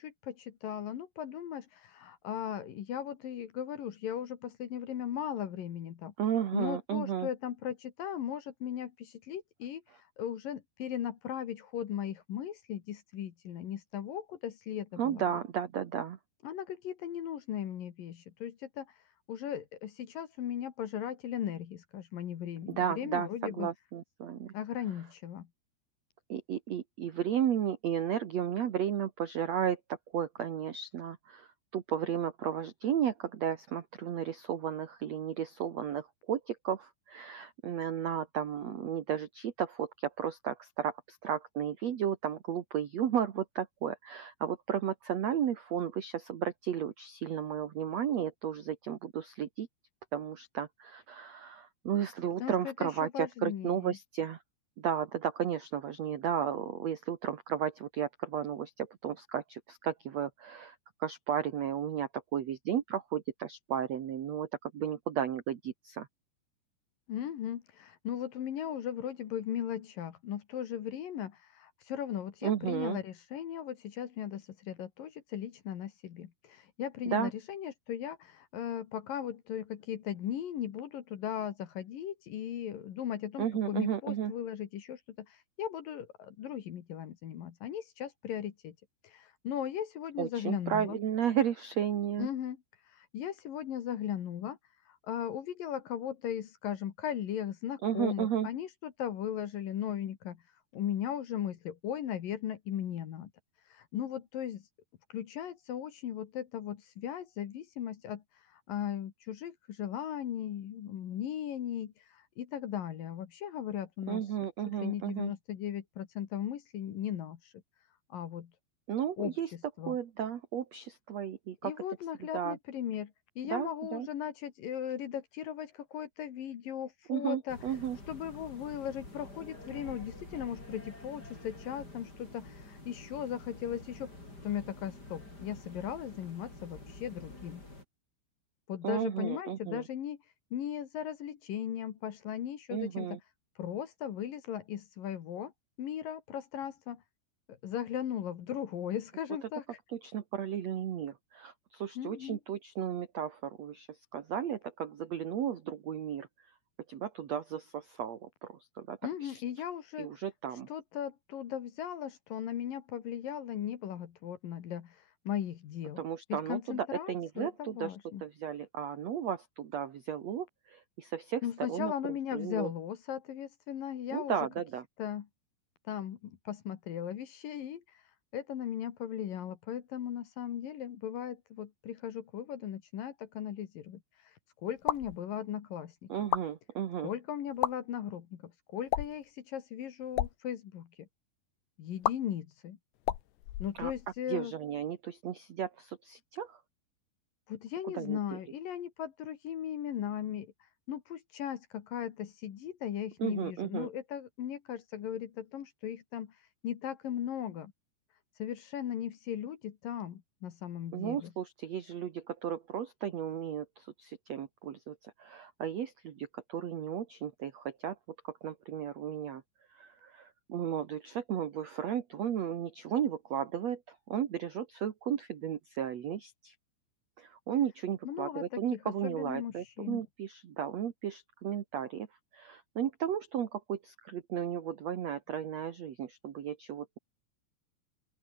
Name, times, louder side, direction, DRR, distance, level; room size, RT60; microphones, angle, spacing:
voice 1, 0.0-6.1 6.5-9.8 10.2-15.2 16.4-18.9 19.3-23.7 24.5-25.5 52.4-54.0 67.1-88.8 89.0-91.0 92.2-92.6 92.9-94.6 94.9-100.4 100.7-103.3 103.7-104.7 105.1-114.2 114.7-117.5 118.1-118.5 119.2-120.0 121.6-127.6 128.1-134.1 134.4-137.6 138.7-140.2 140.5-143.2 143.6-145.5 145.8-147.0 147.5-149.8 152.0-152.4 159.0-160.1 160.7-166.0 166.3-168.2 171.4-174.4 175.0-175.3 175.9-177.8 178.3-184.0 184.6-186.1 187.0-191.1 191.8-192.8 193.6-194.5 197.5-200.5 200.9-206.3 206.6-207.7 208.4-211.3 228.0-230.0, left 10 dB, 60° left, 2.9 m, -37 dB
voice 2, 6.2-7.3 15.0-16.2 22.8-24.5 26.3-29.8 30.1-49.7 50.1-54.4 54.8-66.1 72.4-73.0 77.0-77.3 83.4-84.3 90.2-92.3 97.8-98.5 114.1-115.3 118.9-119.5 119.9-121.7 122.3-122.6 123.5-124.1 127.1-128.0 138.8-139.8 142.7-143.2 149.9-153.9 154.1-156.3 156.9-159.4 160.0-160.7 166.0-167.9 168.2-171.4 171.7-172.7 174.1-174.8 186.1-187.1 193.8-193.9 194.3-196.6 197.9-198.4 203.2-203.9 210.9-217.9 218.4-219.4 219.7-226.5 227.2-232.1 232.3-237.0, right 9 dB, 70° right, 1.6 m, -34 dB
sound 1, 127.5-137.8, left 2 dB, 20° left, 8.0 m, -48 dB
sound 2, 184.8-185.2 186.2-186.5 187.5-187.7 188.9-189.3 190.0-190.3 192.0-192.1 193.0-194.2, left 14 dB, 75° left, 3.4 m, -32 dB
open air
omnidirectional pair, 5.1 m